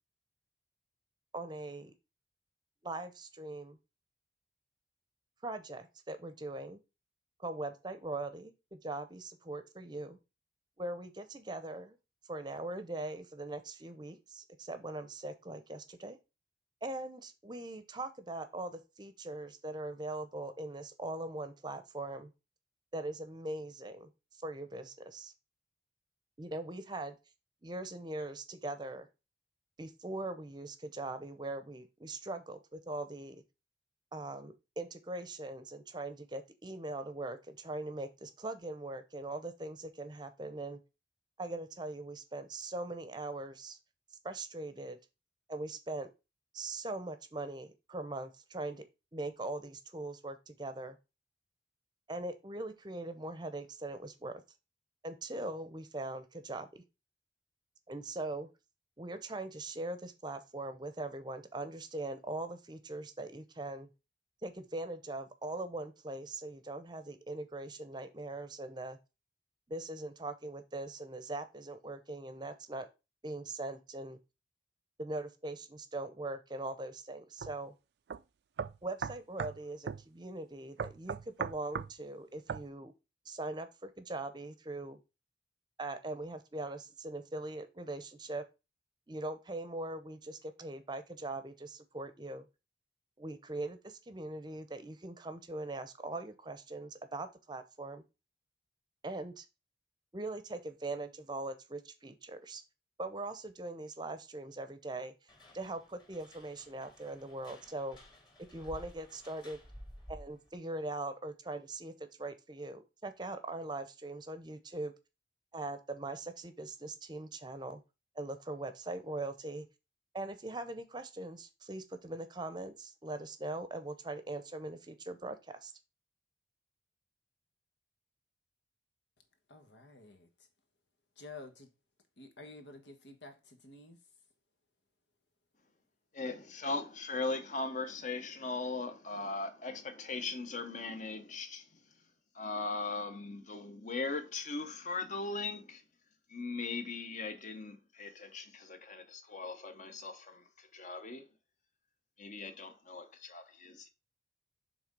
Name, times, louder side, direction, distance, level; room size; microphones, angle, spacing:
voice 1, 1.3-1.9 2.8-3.8 5.4-6.8 7.4-10.2 10.8-12.0 12.3-16.2 16.8-22.3 22.9-25.3 26.4-27.2 27.6-29.1 29.8-33.4 34.1-40.8 41.4-43.8 44.2-45.0 45.5-46.1 46.5-48.8 49.1-51.0 52.1-54.4 55.0-56.8 57.9-58.5 59.0-63.9 64.4-69.0 69.7-72.9 73.2-74.2 75.0-77.7 78.8-82.9 83.3-85.0 85.8-88.4 89.1-92.5 93.2-98.0 99.0-99.5 100.1-102.6 103.0-105.1 105.5-108.0 108.5-109.6 110.1-114.9 115.5-117.8 118.2-119.7 120.1-125.7, right 2 dB, 25° right, 0.7 m, -41 dB
sound 1, 77.4-77.5 78.1-78.2 78.6-79.6 79.9-80.0 80.8-81.9 82.5-82.7, right 6 dB, 70° right, 0.3 m, -37 dB
sound 2, 105.3-110.5, equal, 25° left, 1.5 m, -53 dB
voice 2, 129.5-130.3 131.2-131.7 132.2-134.0, left 3 dB, 85° left, 1.3 m, -51 dB
voice 3, 136.1-141.6 142.3-145.8 146.3-151.2 152.2-153.9, left 3 dB, 45° left, 0.9 m, -39 dB
5.9 x 3.6 x 5.2 m
head